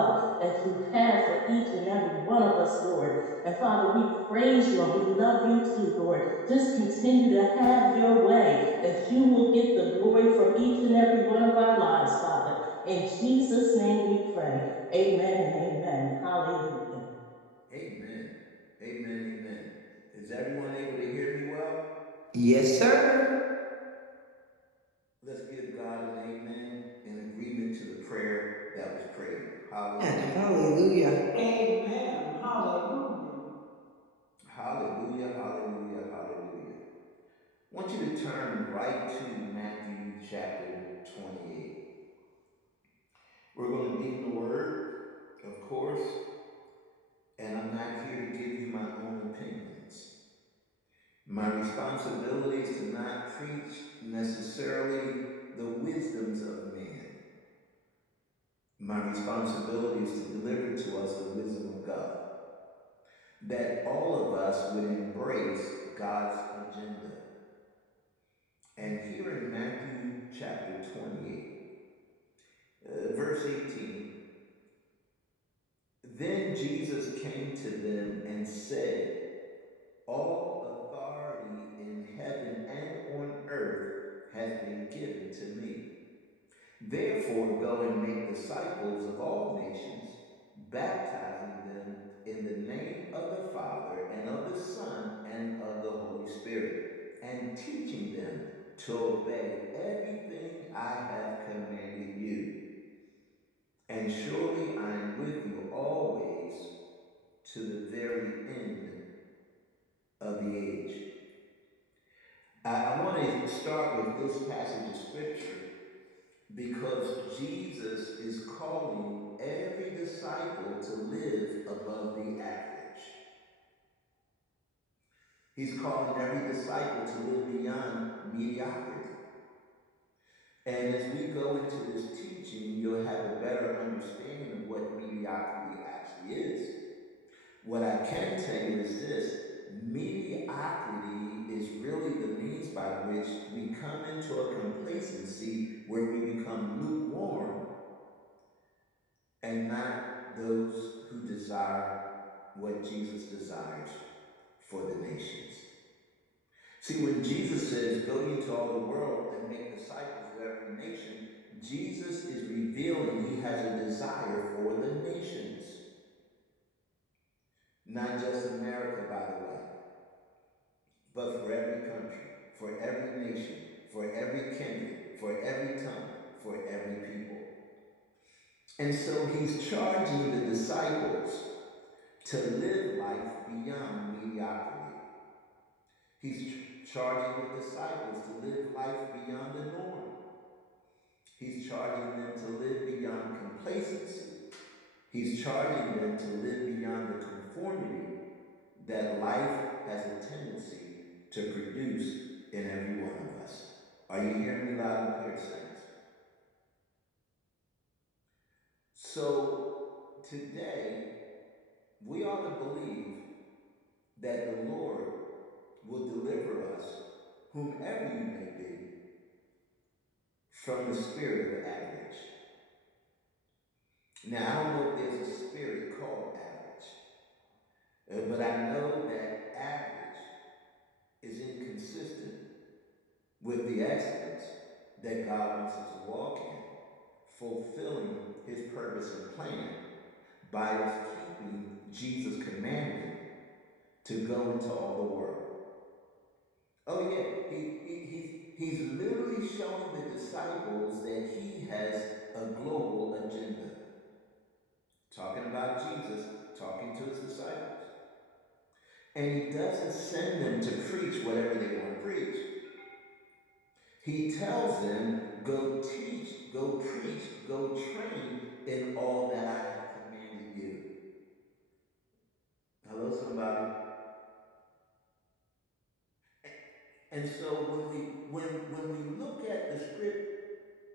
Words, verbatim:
that you have for each and every one of us, Lord. And Father, we praise you and we love you too, Lord. Just continue to have your way, that you will get the glory from each and every one of our lives, Father. In Jesus' name we pray. Amen and amen. Hallelujah. Amen. Amen, amen. Is everyone able to hear me well? Yes, sir. Let's give God an amen in agreement to the prayer that was prayed. Hallelujah. Hallelujah. Amen. Hallelujah. Hallelujah, hallelujah, hallelujah. I want you to turn right to Matthew chapter twenty-eight. We're going to be in the Word, of course, and I'm not here to give you my own opinions. My responsibility is to not preach necessarily the wisdoms of men. My responsibility is to deliver to us the wisdom of God, that all of us would embrace God's agenda. And here in Matthew chapter twenty-eight, uh, verse eighteen, then Jesus came to them and said, all authority in heaven and on earth has been given to me. Therefore, go and make disciples of all nations, baptizing them in the name of the Father and of the Son and of the Holy Spirit, and teaching them to obey everything I have commanded you. And surely I am with you always to the very end of the age. I, I want to start with this passage of Scripture because Jesus is calling every disciple to live above the average. He's calling every disciple to live beyond mediocrity. And as we go into this teaching, you'll have a better understanding of what mediocrity actually is. What I can tell you is this: mediocrity is really the means by which we come into a complacency where we become lukewarm and not those who desire what Jesus desires for the nations. See, when Jesus says, go into all the world and make disciples of every nation, Jesus is revealing he has a desire for the nations. Not just America, by the way, but for every country, for every nation, for every kindred, for every tongue, for every people. And so he's charging the disciples to live life beyond mediocrity. He's charging the disciples to live life beyond the norm. He's charging them to live beyond complacency. He's charging them to live beyond the conformity that life has a tendency to produce in every one of us. Are you hearing me loud and clear, saints? So today, we ought to believe that the Lord will deliver us, whomever you may be, from the spirit of average. Now, I don't know if there's a spirit called average, uh, but I know that average is inconsistent with the excellence that God wants us to walk in, fulfilling his purpose and plan by us keeping Jesus' commandment to go into all the world. Oh yeah, he, he, he's, he's literally showing the disciples that he has a global agenda. Talking about Jesus, talking to his disciples. And he doesn't send them to preach whatever they want to preach. He tells them, go teach, go preach, go train in all that I have commanded you. Hello, somebody? And so when we when when we look at the script,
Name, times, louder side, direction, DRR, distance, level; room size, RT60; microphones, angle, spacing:
voice 1, 0.0-3.1 3.4-6.2 6.5-12.5 12.8-14.6 14.9-17.1, equal, 5° right, -12 dB, 0.8 m, -25 dB
voice 2, 17.7-18.3 18.8-19.6 20.1-21.8 25.2-26.8 27.0-28.4 28.7-30.4 34.4-36.8 37.7-41.7 43.3-44.7 45.4-46.2 47.4-50.1 51.3-55.1 55.5-57.1 58.8-62.1 63.1-67.2 68.8-71.4 72.8-74.0 76.0-79.1 80.1-83.8 84.3-85.8 86.5-90.1 90.5-92.0 92.3-96.7 97.2-98.4 98.8-102.4 103.9-106.7 107.4-108.9 110.2-111.0 112.1-112.3 112.6-115.6 116.5-123.1 125.6-129.1 130.7-136.7 137.3-139.3 139.7-147.6 149.4-149.9 150.3-151.9 152.5-154.0 154.6-155.6 156.5-161.2 161.6-165.8 167.9-169.6 171.1-172.3 172.6-173.6 173.9-176.1 176.4-177.4 178.3-178.4 178.8-181.4 182.2-184.9 186.2-190.1 191.4-194.6 195.1-198.1 198.8-199.6 199.8-200.9 201.3-202.1 202.5-203.6 204.1-205.6 209.0-209.5 210.2-211.0 212.0-213.1 214.2-215.1 215.8-217.0 217.5-218.8 220.5-222.2 224.2-226.5 226.8-226.9 228.1-230.3 231.2-232.3 233.4-234.5 235.0-236.6 237.3-238.2 238.5-239.7 240.2-243.1 244.0-245.4 246.9-248.3 248.6-252.1 252.3-253.7 255.1-256.3 256.5-257.7 258.8-263.0 263.8-268.3 268.7-270.8 272.8-273.7 277.1-280.1, equal, 10° left, -7 dB, 0.4 m, -36 dB
voice 3, 22.3-23.4 30.0-31.2, right 1 dB, 80° right, 0 dB, 0.4 m, -24 dB
voice 4, 31.3-33.5, left 1 dB, 80° left, -7 dB, 0.9 m, -30 dB
2.8 x 2.4 x 2.4 m, 2.1 s
head